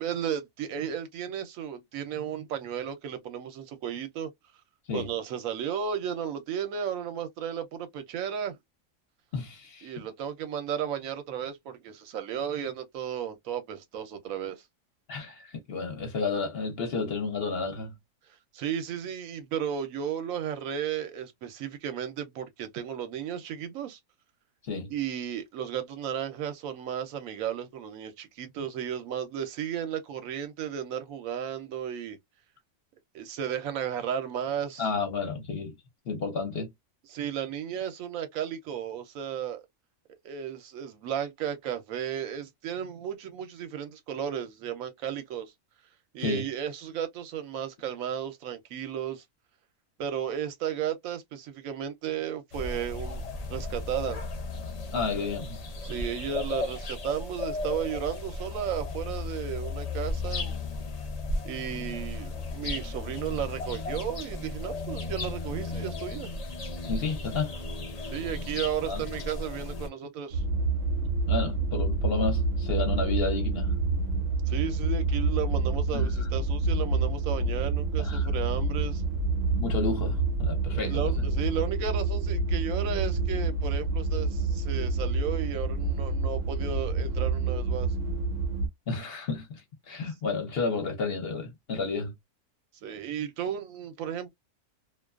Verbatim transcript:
Él, él tiene su tiene un pañuelo que le ponemos en su cuellito. Sí. Cuando se salió, ya no lo tiene, ahora nomás trae la pura pechera. Y lo tengo que mandar a bañar otra vez porque se salió y anda todo, todo apestoso otra vez. Y bueno, ese gato, el precio de tener un gato naranja. Sí, sí, sí, pero yo lo agarré específicamente porque tengo los niños chiquitos. Sí. Y los gatos naranjas son más amigables con los niños chiquitos. Ellos más les siguen la corriente de andar jugando y se dejan agarrar más. Ah, bueno, sí, es importante. Sí, la niña es una cálico, o sea, es, es blanca, café, es, tienen muchos, muchos diferentes colores, se llaman cálicos. Y Sí. esos gatos son más calmados, tranquilos, pero esta gata específicamente fue un, rescatada. Ah, qué bien. Sí, ella la rescatamos, estaba llorando sola afuera de una casa y mi sobrino la recogió y dije, no, pues ya la recogiste, ya es tuya. Y sí, ya está. Sí, aquí ahora está en mi casa viviendo con nosotros. Bueno, por, por lo menos se ganó una vida digna. Sí, sí, aquí la mandamos a, si está sucia, la mandamos a bañar, nunca sufre hambres. Mucho lujo. Ah, perfecto. La, entonces. Sí, la única razón sí, que llora es que, por ejemplo, está, se salió y ahora no, no ha podido entrar una vez más. Bueno, yo por estar bien, en realidad. Sí, y tú, por ejemplo,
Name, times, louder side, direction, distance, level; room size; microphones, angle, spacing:
voice 1, 0.0-4.3 4.9-8.6 9.8-14.6 18.5-24.0 24.9-32.2 33.1-34.9 37.1-39.6 40.2-45.5 46.1-49.2 50.0-53.2 53.5-54.2 55.8-60.5 61.4-66.3 68.1-70.4 74.5-79.0 80.6-87.9 92.8-94.3, right 9 dB, 80° right, 1.0 m, -34 dB
voice 2, 9.3-9.9 15.1-17.9 24.6-24.9 34.8-35.7 36.1-36.7 46.2-46.4 54.9-55.6 66.9-67.5 68.8-69.0 71.3-73.7 75.9-76.1 78.0-78.3 79.5-81.0 88.9-92.1, left 4 dB, 55° left, 0.9 m, -31 dB
sound 1, 52.5-69.9, left 3 dB, 75° left, 0.3 m, -35 dB
sound 2, 70.3-88.7, right 3 dB, 55° right, 0.8 m, -28 dB
2.5 x 2.2 x 2.3 m
omnidirectional pair, 1.4 m